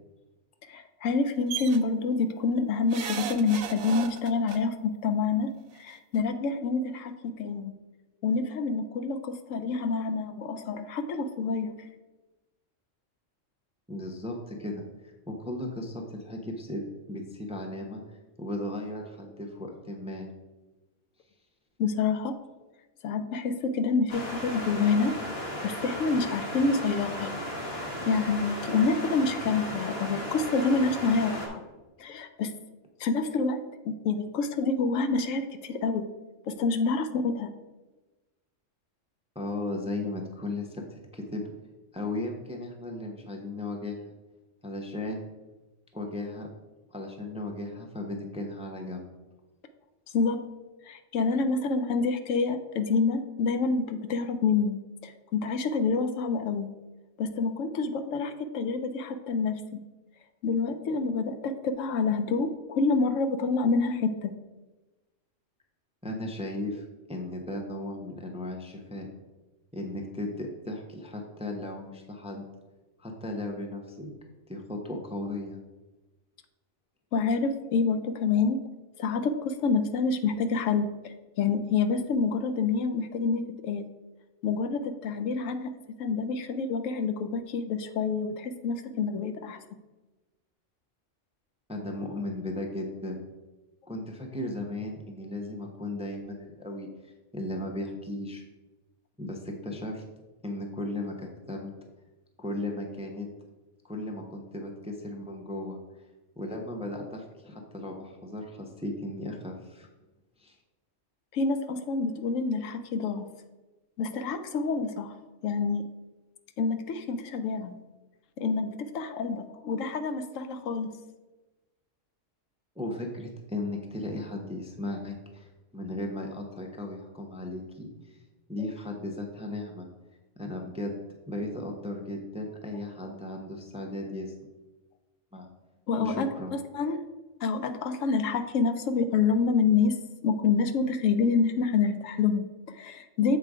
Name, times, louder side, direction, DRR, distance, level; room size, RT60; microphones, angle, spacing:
voice 1, 0.7-7.7 8.2-11.8 21.8-22.4 23.0-27.3 28.0-31.6 32.0-32.5 33.0-36.0 36.5-37.5 50.1-50.5 50.8-56.7 57.2-59.8 60.4-64.3 77.1-78.6 79.0-83.9 84.4-89.6 111.3-113.3 114.0-115.1 115.4-115.9 116.6-117.8 118.4-120.9 135.9-137.0 137.4-143.4, left 4 dB, 80° left, 9 dB, 1.0 m, -27 dB
sound 1, 1.5-1.8 2.9-4.6 5.8-5.9 6.2-6.3, right 9 dB, 90° right, 1.0 m, -35 dB
voice 2, 13.9-16.8 17.1-18.0 18.4-20.3 39.3-40.8 41.1-41.4 41.9-44.0 44.6-45.3 45.9-46.5 46.9-49.1 66.0-69.1 69.7-72.4 73.0-74.1 74.5-75.6 91.7-93.2 93.9-98.4 99.2-100.0 100.4-101.7 102.4-103.3 103.8-105.8 106.4-109.9 110.4-110.6 122.8-125.5 125.7-128.2 128.5-129.9 130.4-130.9 131.3-134.3 135.3-135.5 136.0-136.5, left 1 dB, 5° right, 1 dB, 0.5 m, -36 dB
sound 2, 24.1-31.5, equal, 55° left, 1.4 m, -35 dB
7.4 x 3.9 x 4.8 m, 1.1 s
omnidirectional pair, 1.3 m